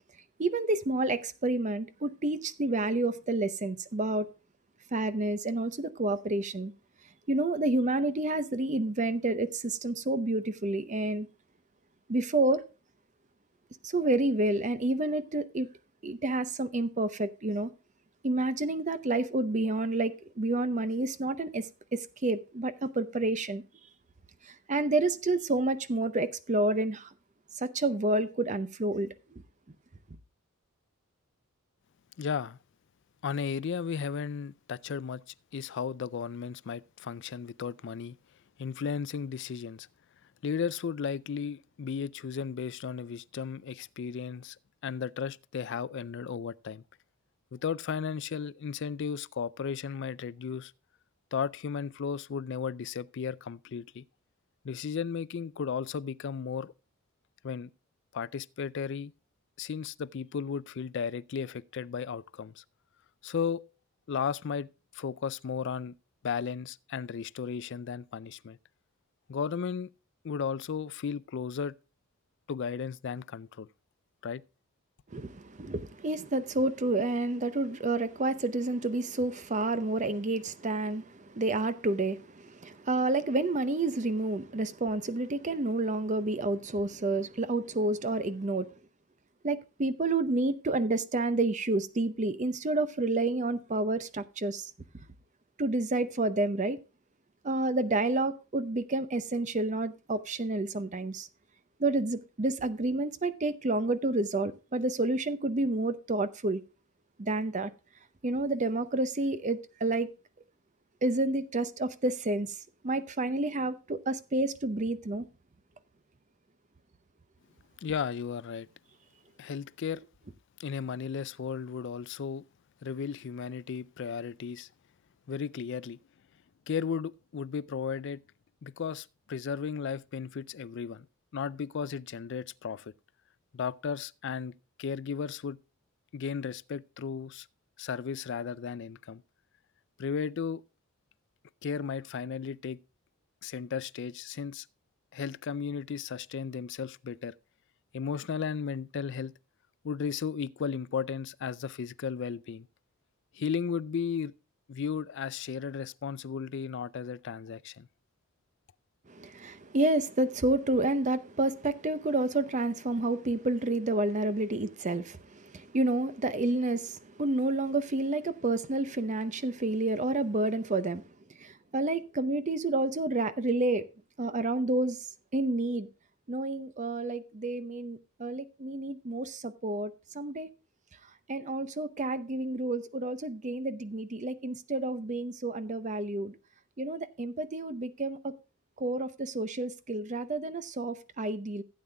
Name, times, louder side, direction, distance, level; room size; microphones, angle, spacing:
voice 1, 0.4-4.3 4.9-6.7 7.3-11.3 12.1-12.6 13.8-15.7 16.0-17.7 18.2-23.6 24.4-27.1 27.5-29.1 75.1-88.7 89.4-94.7 95.6-96.8 97.4-101.3 101.8-106.6 107.2-107.7 108.2-110.1 111.0-112.6 112.8-115.3 159.1-171.0 171.4-173.9 174.2-175.0 175.3-175.9 176.3-180.5 181.3-186.4 186.8-188.3 188.8-191.6, right 2 dB, 35° right, 0.6 m, -29 dB
voice 2, 32.2-32.6 33.2-35.2 35.5-38.2 38.6-39.9 40.4-44.6 44.8-46.8 47.5-50.7 51.3-54.0 54.6-56.7 57.4-57.7 58.1-59.1 59.6-62.6 63.2-63.6 64.1-64.7 64.9-65.9 66.2-68.6 69.3-69.9 70.2-71.7 72.5-73.7 74.2-74.4 117.8-118.7 119.4-120.0 120.6-122.4 122.8-124.7 125.3-126.0 126.7-128.2 128.6-131.1 131.3-132.9 133.5-134.5 134.8-135.6 136.1-137.5 137.8-139.2 140.0-140.6 141.6-142.8 143.4-144.6 145.1-147.3 147.9-149.3 149.8-152.7 153.3-154.3 154.7-157.9, left 6 dB, 55° left, 0.4 m, -34 dB
16.0 x 8.6 x 2.2 m
head